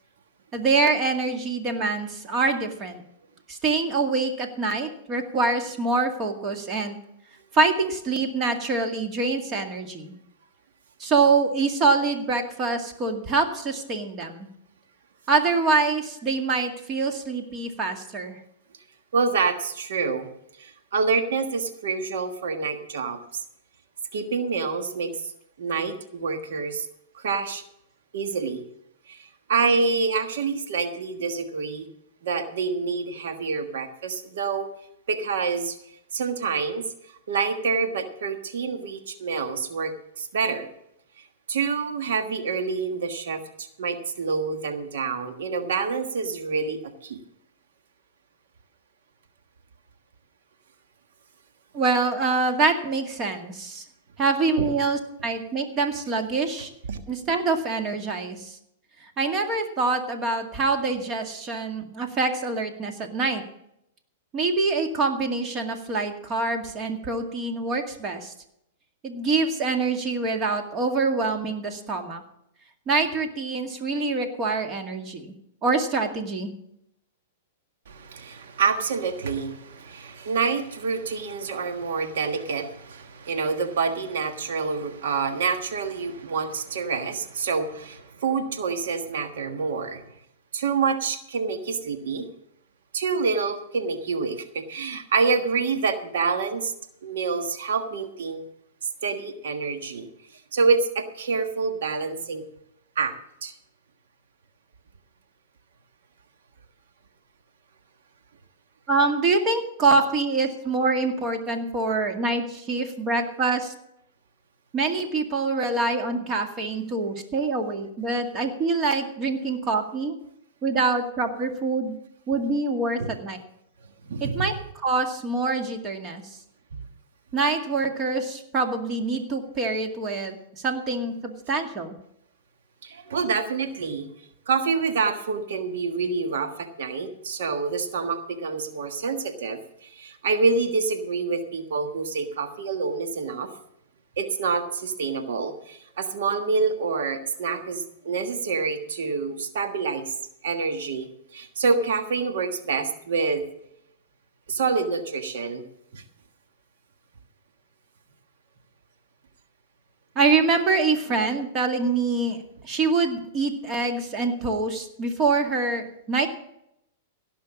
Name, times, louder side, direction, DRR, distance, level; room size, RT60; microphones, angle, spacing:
voice 1, 0.5-3.0 3.5-7.0 7.5-10.1 11.0-14.5 15.3-18.4 51.7-53.8 54.2-56.7 57.1-58.6 59.2-63.4 64.3-68.3 69.0-72.2 72.9-75.3 75.6-76.5 108.9-113.7 114.7-120.2 120.6-122.0 122.3-123.4 124.2-126.2 127.3-132.0 160.2-166.3, right 3 dB, 30° right, 5 dB, 2.1 m, -25 dB
voice 2, 19.1-20.3 20.6-23.2 24.1-25.1 25.6-26.9 27.1-27.6 28.1-28.6 29.1-31.8 32.2-34.7 35.1-35.8 36.1-36.8 37.3-40.7 41.5-47.2 54.6-54.7 56.9-57.0 77.9-90.0 90.5-92.3 92.9-96.7 97.0-98.4 99.0-100.1 100.5-102.4 103.0-103.1 103.4-103.5 123.0-123.1 124.0-124.4 132.8-134.1 134.5-143.5 144.2-150.1 150.4-153.5 154.5-155.6 155.9-156.0 163.7-163.8, right 5 dB, 70° right, 7 dB, 1.4 m, -27 dB
17.0 x 5.8 x 7.2 m, 0.78 s
hypercardioid pair, 120°, 0 cm